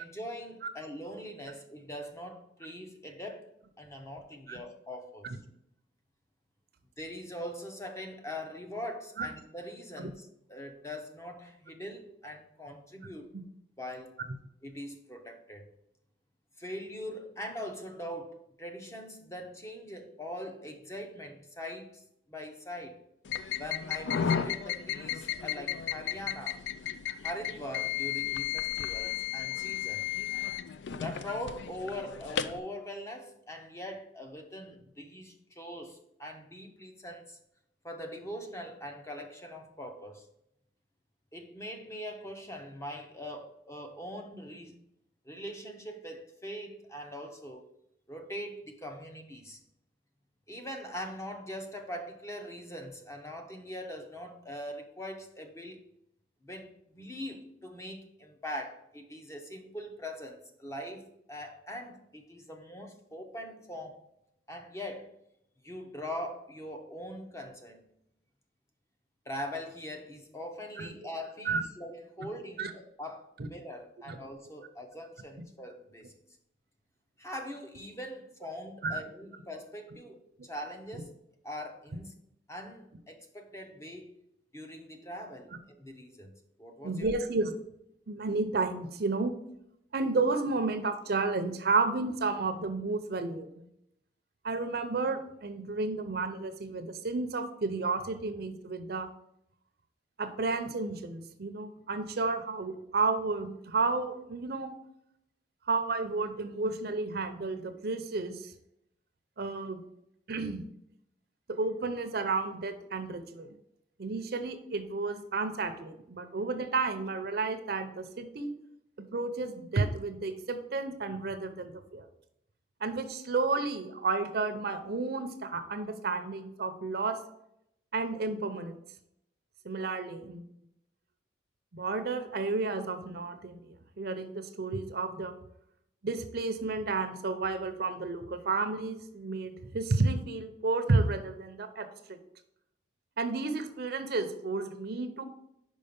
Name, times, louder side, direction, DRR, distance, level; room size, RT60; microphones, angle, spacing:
voice 1, 0.0-3.5 3.8-5.4 7.0-13.3 13.8-14.2 14.6-15.7 16.6-22.0 22.3-23.0 23.6-26.6 27.2-30.1 31.0-37.4 37.8-40.3 41.3-44.8 45.2-47.7 48.1-49.6 50.5-55.8 56.4-64.0 64.5-65.1 65.6-67.8 69.3-76.1 77.2-81.1 81.4-82.1 82.5-84.2 84.5-86.3 86.6-87.1, equal, 15° left, 4 dB, 0.7 m, -42 dB
sound 1, 23.3-32.6, left 9 dB, 75° left, 0.4 m, -34 dB
voice 2, 86.8-87.5 88.1-89.3 89.9-93.6 94.4-99.1 100.2-104.7 105.7-108.5 109.4-109.8 110.3-110.6 111.5-113.5 114.0-118.5 119.0-122.0 122.8-127.2 127.9-128.7 129.6-130.4 131.7-135.3 136.0-142.2 143.2-145.2, right 3 dB, 55° right, 9 dB, 0.6 m, -32 dB
5.4 x 5.0 x 5.2 m, 0.79 s
head